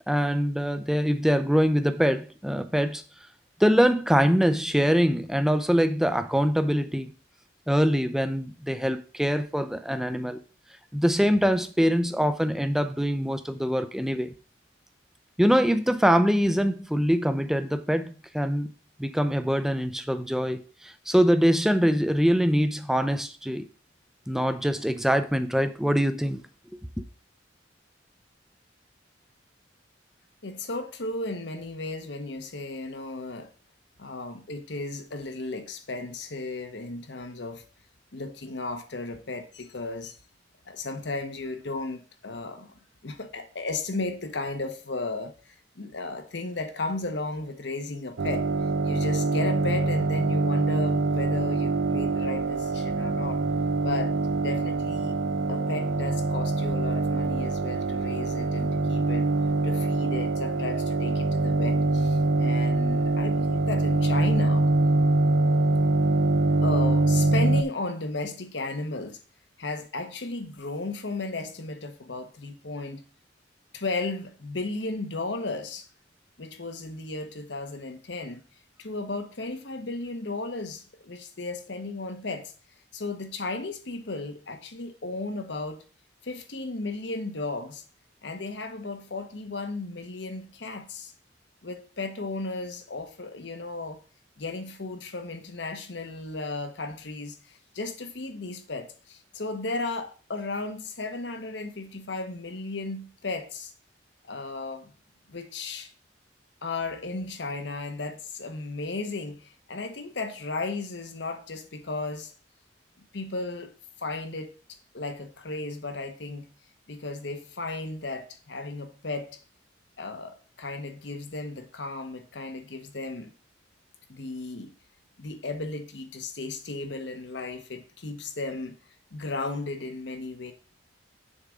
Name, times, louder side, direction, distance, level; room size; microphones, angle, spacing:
voice 1, 0.1-3.0 3.6-7.1 7.7-10.4 10.9-14.3 15.4-18.7 19.0-23.7 24.3-26.4, equal, ahead, 0.5 m, -24 dB
voice 2, 30.4-33.5 34.0-37.6 38.1-40.2 40.7-48.5 48.8-53.4 53.8-55.1 55.5-59.3 59.6-64.7 66.4-69.2 69.6-73.0 73.7-75.9 76.4-78.4 78.8-82.5 82.9-85.8 86.2-87.8 88.2-91.1 91.6-94.0 94.4-103.7 104.3-104.9 105.3-105.9 106.6-112.3 113.1-113.7 114.0-114.5 114.9-116.5 116.9-119.4 120.0-123.3 124.1-124.7 125.2-128.8 129.1-130.5, left 3 dB, 65° left, 1.0 m, -35 dB
sound 1, 48.2-67.6, right 2 dB, 75° right, 0.5 m, -24 dB
6.7 x 3.7 x 6.2 m
head